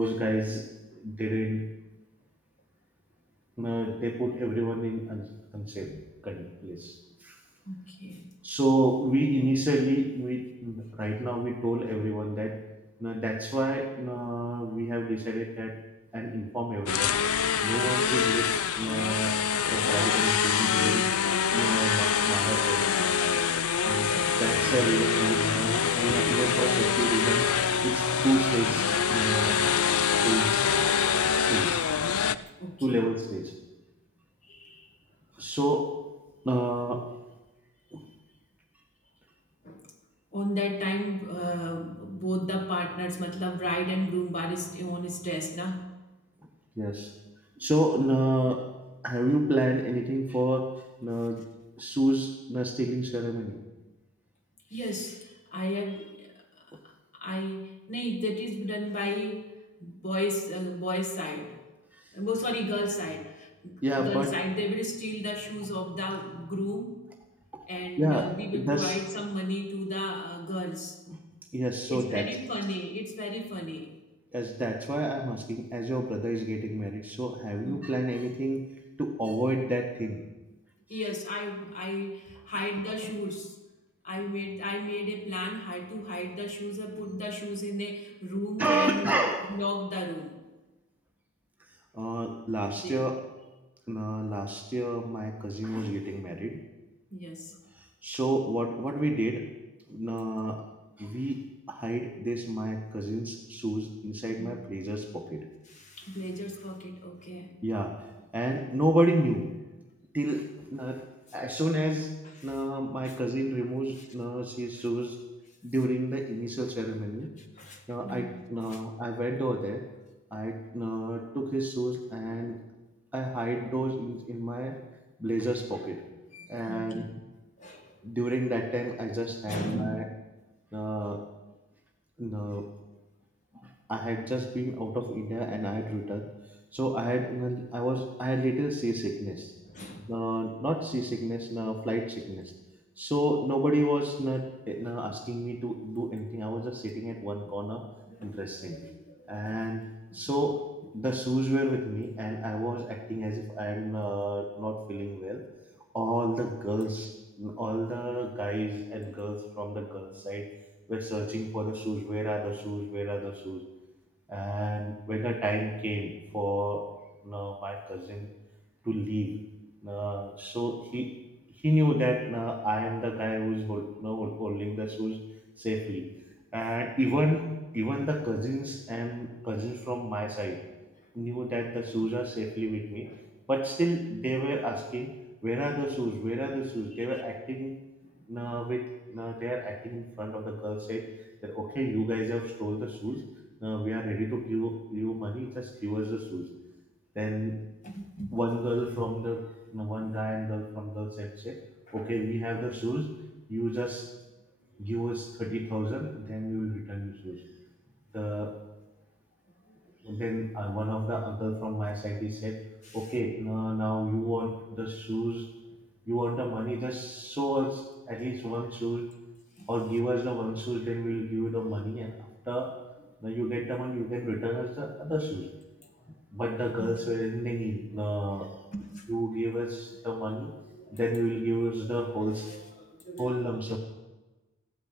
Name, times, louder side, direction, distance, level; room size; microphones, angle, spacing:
voice 1, 0.0-1.6 3.6-7.4 8.4-12.5 13.0-15.8 16.1-17.1 17.6-18.5 18.8-19.4 19.6-21.1 21.5-23.1 23.8-24.1 24.4-27.5 27.8-29.6 30.0-30.6 31.3-31.9 32.8-33.6 35.4-35.9 36.4-37.0 37.9-38.0 46.8-47.1 47.6-48.6 49.0-50.7 51.0-51.4 51.8-53.6 61.9-62.1 63.8-64.3 67.5-67.7 68.0-68.9 71.1-71.2 71.5-72.3 74.3-78.7 79.0-80.2 80.9-81.0 88.6-89.5 91.9-93.2 93.9-96.6 97.7-99.5 99.9-100.6 101.0-105.4 107.6-108.1 108.3-109.5 110.1-111.0 111.3-112.1 112.4-115.2 115.6-117.3 117.9-119.9 120.3-122.6 123.1-124.8 125.2-126.0 126.5-127.1 128.0-130.1 130.7-131.2 132.2-132.7 133.5-136.3 136.7-139.5 140.1-142.5 143.0-147.9 148.2-148.8 149.3-149.8 150.1-150.6 150.9-155.4 155.9-160.5 160.9-163.6 164.3-166.9 167.2-168.3 168.8-169.3 169.8-171.1 171.6-175.2 175.6-176.1 176.5-177.4 177.7-180.6 181.1-183.1 183.5-185.1 185.4-187.8 188.3-191.1 191.4-193.2 193.6-196.5 197.1-197.5 198.3-199.4 199.7-201.6 201.9-203.1 203.5-204.1 204.8-207.4 208.1-208.6 210.0-212.6 212.9-215.5 216.1-219.1 219.7-222.7 223.2-225.5 226.3-228.5 229.1-230.5 230.9-232.5 233.2-233.8, right 1 dB, 5° right, 1.6 m, -31 dB
voice 2, 7.7-8.3 11.9-12.0 24.2-24.4 29.8-30.3 32.6-33.0 34.5-34.9 39.6-39.9 40.3-45.9 54.7-56.4 57.1-59.5 59.8-61.6 62.1-67.0 67.7-71.0 71.9-73.9 77.6-77.9 80.9-83.6 84.0-89.1 89.5-90.4 92.8-93.1 97.1-97.6 104.3-104.6 105.7-107.6 112.4-112.5 113.0-113.1 117.4-118.4 118.7-118.8 122.3-122.6 126.3-127.1 127.6-127.9 129.5-130.2 139.7-140.1 148.1-149.4 181.9-182.1 187.1-187.2 197.8-198.4 204.7-204.9 212.8-213.0 219.6-219.7 226.8-227.0 228.7-229.1 230.5-231.0 231.8-231.9 232.5-233.8, equal, 35° left, 1.7 m, -34 dB
sound 1, 16.9-32.4, left 7 dB, 80° left, 0.6 m, -25 dB
15.5 x 9.7 x 9.3 m
head